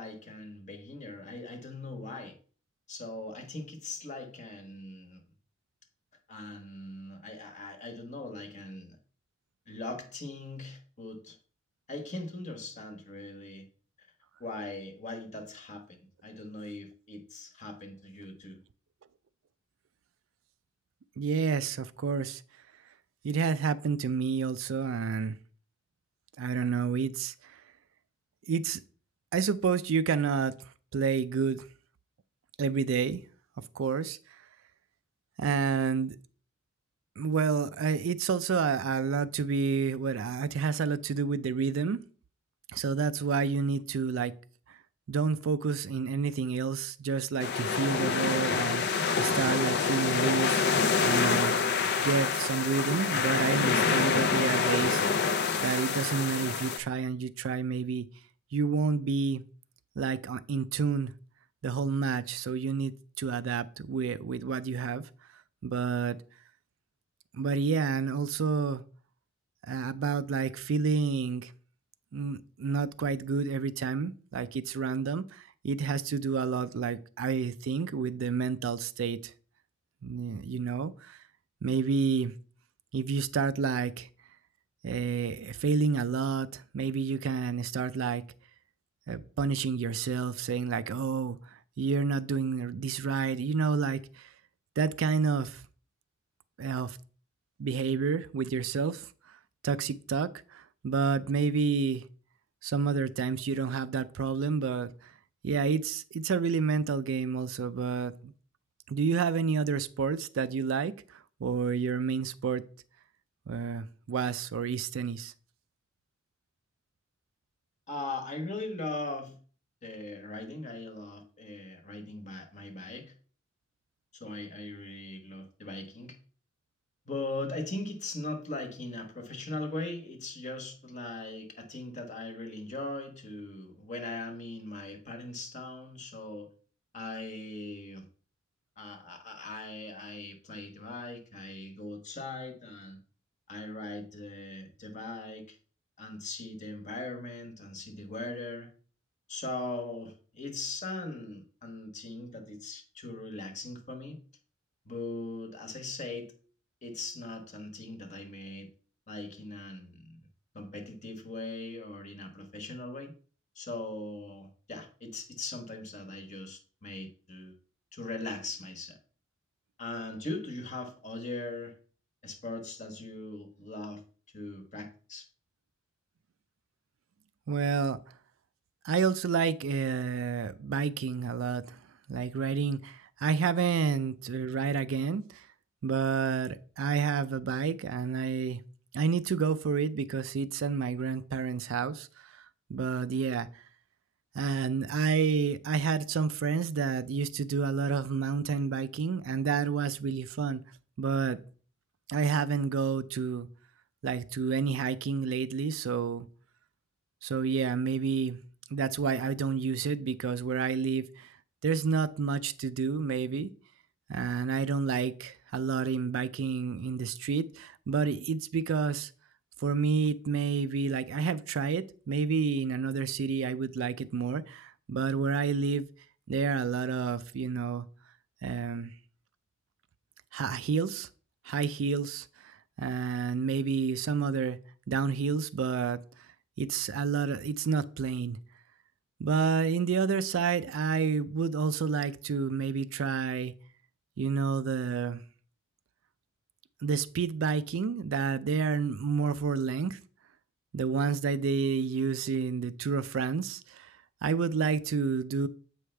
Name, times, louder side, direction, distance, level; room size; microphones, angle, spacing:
voice 1, 0.0-2.3 2.9-5.2 6.3-9.0 9.7-11.4 11.9-13.7 14.4-18.6 117.9-119.4 119.8-123.1 124.1-126.2 127.1-136.5 136.9-138.1 138.8-143.0 143.5-145.6 146.0-148.7 149.3-154.2 154.8-156.3 156.8-158.7 159.1-160.0 160.5-163.1 163.5-167.6 167.9-169.0 169.8-171.7 172.2-174.0 174.3-175.3, left 2 dB, 40° left, 1.1 m, -40 dB
voice 2, 21.2-22.4 23.2-25.4 26.4-27.3 28.5-28.8 29.3-30.5 30.9-31.6 32.6-33.2 33.8-34.2 35.4-36.2 37.2-42.0 42.7-44.3 45.1-50.6 51.0-51.6 52.0-55.0 55.6-58.1 58.5-59.4 60.0-61.1 61.6-65.0 65.6-66.2 67.3-68.8 69.7-71.5 72.1-79.2 80.0-81.2 81.6-82.3 82.9-84.1 84.8-88.2 89.1-91.4 91.8-94.3 94.8-95.6 96.6-97.0 97.6-99.1 99.6-102.0 102.6-105.1 105.4-108.3 108.9-110.9 111.4-112.6 113.5-115.3 177.5-178.0 178.8-181.8 182.1-185.4 185.8-188.6 188.9-192.1 192.7-193.5 194.3-200.6 201.0-201.4 202.1-203.5 204.0-206.3 207.2-208.4 208.7-211.3 211.6-213.5 214.1-219.1 219.6-225.9 226.3-227.9 228.4-228.9 230.3-231.1 231.5-234.6 234.9-236.0 236.6-238.4 239.2-243.5 244.2-245.2 246.8-250.0 250.7-253.9 254.2-255.5, right 5 dB, 90° right, 0.4 m, -29 dB
sound 1, 47.4-56.8, left 5 dB, 55° left, 0.5 m, -27 dB
7.8 x 4.9 x 3.3 m
head